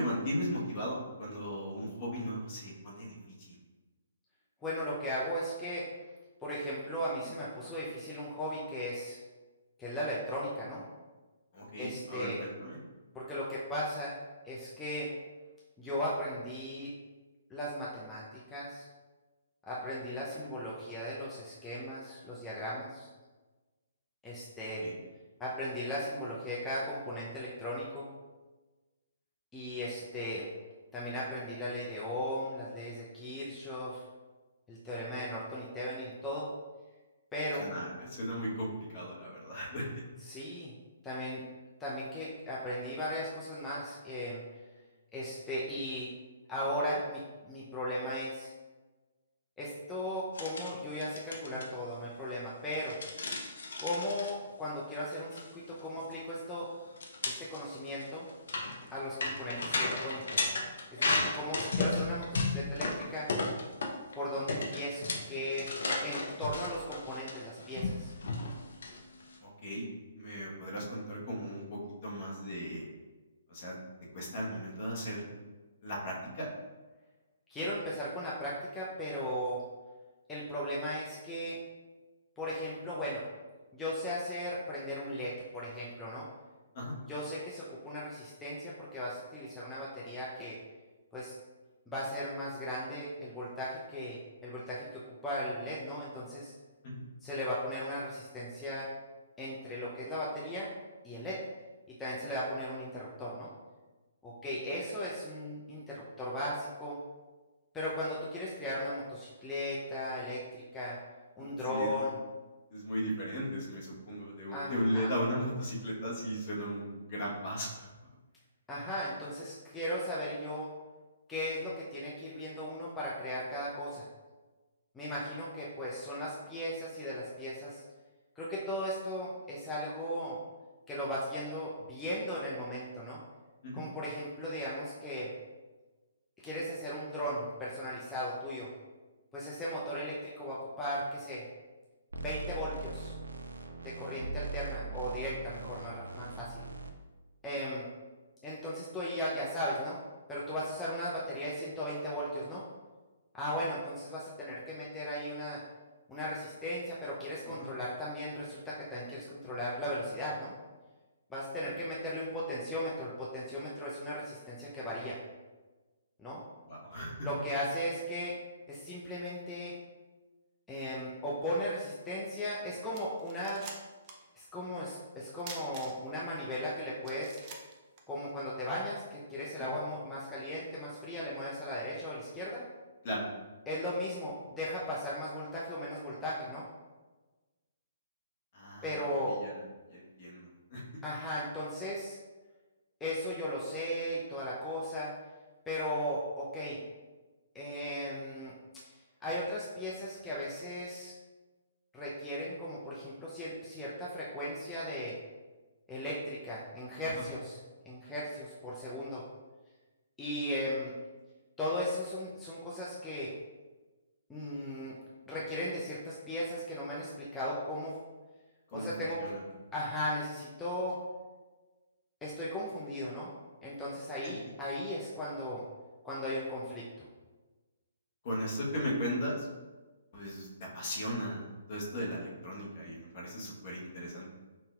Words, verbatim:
mantienes motivado cuando un hobby nuevo se pone difícil? Bueno, lo que hago es que, por ejemplo, a mí se me puso difícil un hobby que es que es la electrónica, ¿no? Okey, a ver, Este, cuéntame. porque lo que pasa es que yo aprendí las matemáticas, aprendí la simbología de los esquemas, los diagramas, Sí, este, aprendí la simbología de cada componente electrónico y, este, también aprendí la ley de Ohm, las leyes de Kirchhoff, el teorema de Norton y Thevenin y todo, pero suena suena muy complicado, la verdad. sí, también también que aprendí varias cosas más, eh, este, y ahora mi mi problema es, esto, cómo yo ya sé calcular todo, no hay problema, pero, ¿cómo cuando quiero hacer un circuito, cómo aplico esto este conocimiento a los componentes electrónicos? Es decir, cómo si quiero hacer una motocicleta eléctrica, ¿por dónde empiezo? ¿Qué en torno a los componentes, las piezas? Okey, ¿me podrás contar como un poquito más de, o sea, te cuesta al momento de hacer la práctica? Quiero empezar con la práctica, pero el problema es que, por ejemplo, bueno, yo sé hacer prender un L E D, por ejemplo, ¿no? Ajá, Yo sé que se ocupa una resistencia porque vas a utilizar una batería que, pues, va a ser más grande el voltaje que el voltaje que ocupa el L E D, ¿no? Entonces, ujú, se le va a poner una resistencia entre lo que es la batería y el L E D, y también se le va a poner un interruptor, ¿no? Okey, eso es un interruptor básico, pero cuando tú quieres crear una motocicleta eléctrica, un sí, es dron, es muy diferente, sí, me supongo, de un de un L E D a ajá. una motocicleta sí suena un gran paso. Ajá, entonces quiero saber yo qué es lo que tiene que ir viendo uno para crear cada cosa. Me imagino que pues son las piezas y de las piezas. Creo que todo esto es algo que lo vas viendo, viendo en el momento, ¿no? Ujú, Como por ejemplo, digamos que quieres hacer un dron personalizado tuyo. Pues ese motor eléctrico va a ocupar, qué sé, veinte voltios de corriente alterna o directa, mejor, más, más fácil. Em, entonces tú ahí ya, ya sabes, ¿no? Pero tú vas a usar una batería de ciento veinte voltios, ¿no? Ah, bueno, entonces vas a tener que meter ahí una, una resistencia, pero quieres controlar también, resulta que también quieres controlar la velocidad, ¿no? Vas a tener que meterle un potenciómetro. El potenciómetro es una resistencia que varía, ¿no? guau. Lo que hace es que es simplemente em, opone resistencia, es como una, es como, es, es como una manivela que le puedes, como cuando te bañas, que quieres el agua mo- más caliente, más fría, le mueves a la derecha o a la izquierda. Claro, Es lo mismo, deja pasar más voltaje o menos voltaje, ¿no? ah, Pero, okey, ya ya entiendo. ajá, entonces, eso yo lo sé y toda la cosa, pero, ok, em, hay otras piezas que a veces requieren, como por ejemplo, cier- cierta frecuencia de eléctrica en Ajá, hercios, en hercios por segundo. Y em, todo eso son, son cosas que mm, requieren de ciertas piezas que no me han explicado cómo. O ¿cómo sea, tengo que, funcionan? ajá, necesito, estoy confundido, ¿no? Entonces ahí, Sí. ahí es cuando, cuando hay un conflicto. Con esto que me cuentas, pues, te apasiona todo esto de la electrónica y me parece superinteresante.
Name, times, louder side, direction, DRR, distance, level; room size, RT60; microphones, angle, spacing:
voice 1, 0.0-3.5 11.5-12.8 24.8-25.0 37.6-40.0 51.5-51.6 69.4-69.9 70.2-72.9 73.5-73.7 74.1-75.3 75.8-76.5 86.7-86.9 96.8-97.0 111.7-112.1 112.7-117.9 133.6-133.8 157.6-157.7 161.6-161.7 166.6-167.3 179.6-179.7 183.0-183.2 188.5-189.6 189.9-190.8 207.0-207.2 218.7-218.9 219.2-219.4 228.2-229.5 230.1-231.4 231.7-234.3, equal, 45° left, -4 dB, 1.3 m, -36 dB
voice 2, 4.6-5.8 6.4-9.2 9.8-10.8 11.8-12.4 13.1-14.2 14.4-15.1 15.8-16.9 17.5-18.2 18.5-18.9 19.6-23.1 24.2-24.9 25.4-28.1 29.5-30.5 30.9-34.0 34.7-36.5 37.3-37.7 40.3-40.7 41.0-41.4 41.8-44.4 45.1-46.1 46.5-48.5 49.6-53.0 53.8-56.7 57.2-58.2 58.9-60.6 60.9-63.3 64.1-65.7 66.0-68.1 77.5-79.6 80.3-81.6 82.4-83.2 83.7-86.3 87.1-90.6 91.1-91.3 91.9-96.5 97.2-98.9 99.4-100.7 101.0-101.4 102.0-103.5 104.2-107.0 107.7-111.0 111.4-112.2 114.5-115.1 118.7-120.7 121.3-124.1 124.9-127.8 128.4-130.4 130.9-133.2 133.7-135.3 136.4-138.7 139.3-141.4 142.2-143.1 143.8-146.6 147.4-147.9 148.4-150.0 150.3-152.6 153.3-155.6 156.1-160.5 161.3-165.2 166.2-166.4 167.2-168.3 168.7-169.7 170.7-173.6 174.3-177.4 178.1-182.6 183.7-186.6 188.8-189.4 191.0-192.2 193.0-195.1 195.7-196.8 197.5-198.5 198.8-199.0 199.2-201.1 201.9-205.2 205.9-207.6 207.9-209.2 210.2-210.9 211.6-213.3 214.3-215.0 215.3-217.9 218.7-219.2 219.7-221.0 222.2-223.3 223.6-225.6 226.0-227.1, equal, 10° left, -7 dB, 0.6 m, -37 dB
sound 1, 50.3-50.7 51.0-51.6 52.7-54.3 55.1-55.4 55.7-55.8 56.1-56.2 57.0-64.1 64.5-69.4, left 3 dB, 65° left, 0.6 m, -34 dB
sound 2, 142.1-146.9, right 3 dB, 80° right, 0.4 m, -41 dB
sound 3, 172.9-174.3 174.6-174.7 175.4-176.3 176.7-176.8 177.0-178.6, right 4 dB, 35° right, 0.6 m, -46 dB
5.5 x 2.7 x 2.4 m, 1.2 s
figure-of-eight pair, 135°, 0 cm